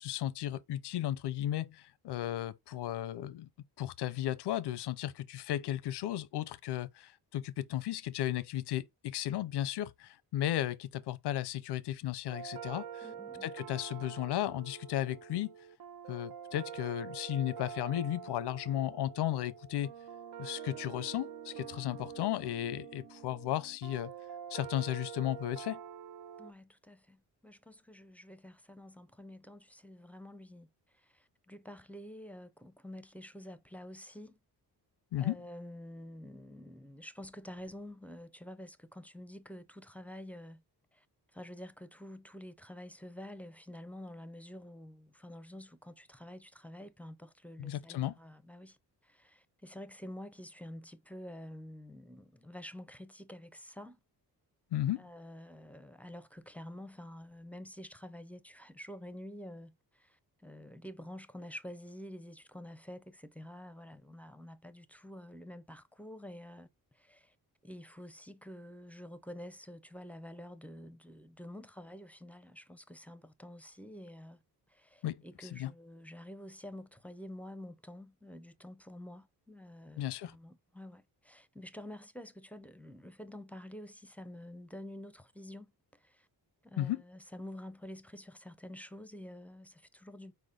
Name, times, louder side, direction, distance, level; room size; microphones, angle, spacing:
voice 1, 0.0-3.5 3.8-13.1 13.4-15.5 16.1-19.9 20.4-24.1 24.5-25.8 35.1-35.4 47.6-48.1 54.7-55.0 75.0-75.7 80.0-80.3 86.8-87.0, left 12 dB, 85° left, 0.6 m, -35 dB
sound 1, 12.3-26.5, right 8 dB, 70° right, 0.7 m, -46 dB
voice 2, 13.0-13.5 26.4-30.7 30.9-34.4 35.2-40.6 40.9-41.0 41.3-48.8 49.0-54.0 55.0-66.7 66.9-67.3 67.6-74.4 74.7-85.7 86.0-86.3 86.6-90.3, left 1 dB, 5° left, 0.5 m, -48 dB
4.7 x 4.2 x 5.0 m
cardioid pair, 120°, 39 cm